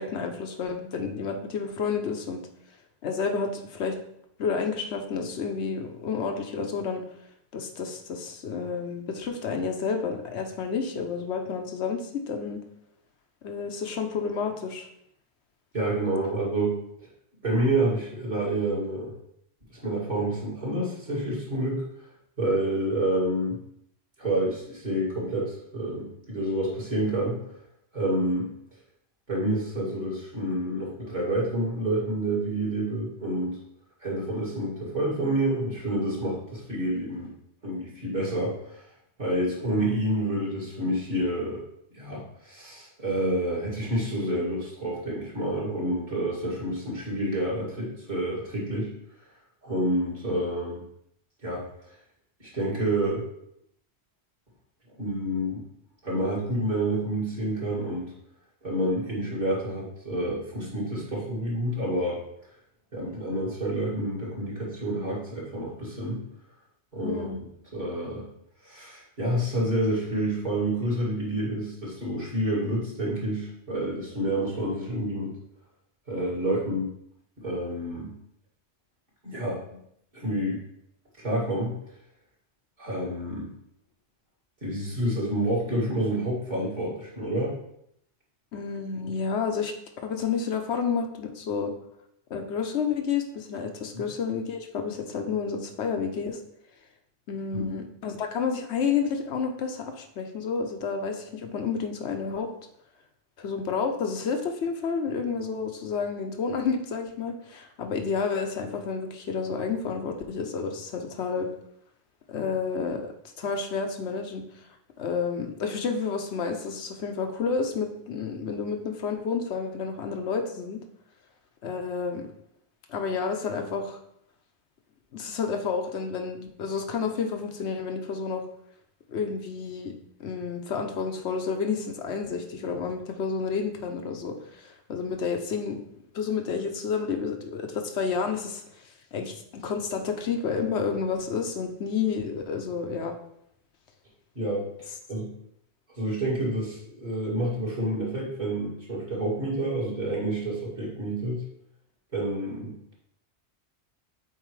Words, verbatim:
Einfluss, weil wenn jemand mit dir befreundet ist und er selber hat vielleicht blöde Eigenschaften, das ist irgendwie unordentlich oder so, dann das, das, das ähm, betrifft einen ja selber erstmal nicht, aber sobald man dann zusammenzieht, dann äh, ist es schon problematisch. Ja, genau. Also bei mir habe ich da eher eine, ist meine Erfahrung ein bisschen anders tatsächlich zum Glück, weil ähm, aber ich, ich sehe komplett, äh, wie da sowas passieren kann. Ähm, bei mir ist es halt so, dass ich ähm, noch mit drei weiteren Leuten in der W G lebe und einer davon ist ein guter Freund von mir und ich finde, das macht das W G-Leben irgendwie viel besser, weil jetzt ohne ihn würde das für mich hier, ja, äh, hätte ich nicht so sehr Lust drauf, denke ich mal. Und äh, ist ja schon ein bisschen schwieriger erträg- äh, erträglich. Und äh, ja, ich denke, mh, weil man halt gut miteinander kommunizieren kann und weil man ähnliche Werte hat, äh, funktioniert das doch irgendwie gut. Aber ja, mit den anderen zwei Leuten in der Kommunikation hakt es einfach noch ein bisschen. Ja. Und äh, ja, es ist halt sehr, sehr schwierig, vor allem je größer die W G ist, desto schwieriger wird es, denke ich, weil desto mehr muss man sich irgendwie mit äh, Leuten ähm, ja, irgendwie klarkommen. Ähm, wie siehst du das? Also man braucht, glaube ich, immer so einen Hauptverantwortlichen, oder? Mm, Ja, also ich habe jetzt noch nicht so die Erfahrung gemacht mit so äh, größeren W Gs, bis in einer etwas größeren W G. Ich war bis jetzt halt nur in so Zweier-W Gs. Mm, Also da kann man sich eigentlich auch noch besser absprechen, so. Also da weiß ich nicht, ob man unbedingt so eine Hauptperson braucht. Also es hilft auf jeden Fall, wenn irgendwer so sozusagen den Ton angibt, sag ich mal. Aber ideal wäre es ja einfach, wenn wirklich jeder so eigenverantwortlich ist. Aber das ist halt total, äh, total schwer zu managen. Ähm, ich verstehe auf jeden Fall, was du meinst, dass es auf jeden Fall cooler ist, mit, wenn du mit einem Freund wohnst, vor allem wenn da noch andere Leute sind. Ähm, aber ja, es ist halt einfach. Das ist halt einfach auch dann, wenn, also es kann auf jeden Fall funktionieren, wenn die Person auch irgendwie ähm, verantwortungsvoll ist oder wenigstens einsichtig oder man mit der Person reden kann oder so. Also mit der jetzigen Person, mit der ich jetzt zusammenlebe, seit etwa zwei Jahren, das ist eigentlich ein konstanter Krieg, weil immer irgendwas ist und nie, also ja. Ja, Das, also, also ich denke, das äh, macht aber schon einen Effekt, wenn zum Beispiel der Hauptmieter, also der eigentlich das Objekt mietet, wenn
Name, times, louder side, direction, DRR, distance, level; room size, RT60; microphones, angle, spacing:
voice 1, 0.0-2.4 3.0-4.0 4.4-7.0 7.5-12.6 13.4-14.9 67.0-67.4 88.5-89.7 90.0-91.7 92.3-96.4 97.3-102.5 103.4-111.5 112.3-114.6 115.0-120.8 121.6-122.3 122.9-124.0 125.1-128.5 129.1-129.9 130.2-135.8 136.1-143.2, left 5 dB, 75° left, 5 dB, 1.0 m, -30 dB
voice 2, 15.7-16.7 17.4-19.1 19.7-21.8 22.4-23.6 24.2-27.4 27.9-28.5 29.3-33.6 34.0-37.3 37.6-38.8 39.2-41.6 41.9-48.9 49.6-50.8 51.4-51.6 52.4-53.3 55.0-55.6 56.0-58.1 58.6-62.2 62.9-66.2 66.9-67.3 67.7-68.3 68.6-75.4 76.1-76.9 77.4-78.1 79.2-79.6 80.1-80.6 81.2-81.7 82.8-83.5 84.6-87.5 93.9-94.0 97.5-97.7 144.3-144.7 145.1-145.3 145.9-151.4 152.1-152.9, right 1 dB, 40° right, -7 dB, 2.4 m, -28 dB
7.4 x 4.7 x 3.2 m, 0.74 s
omnidirectional pair, 1.1 m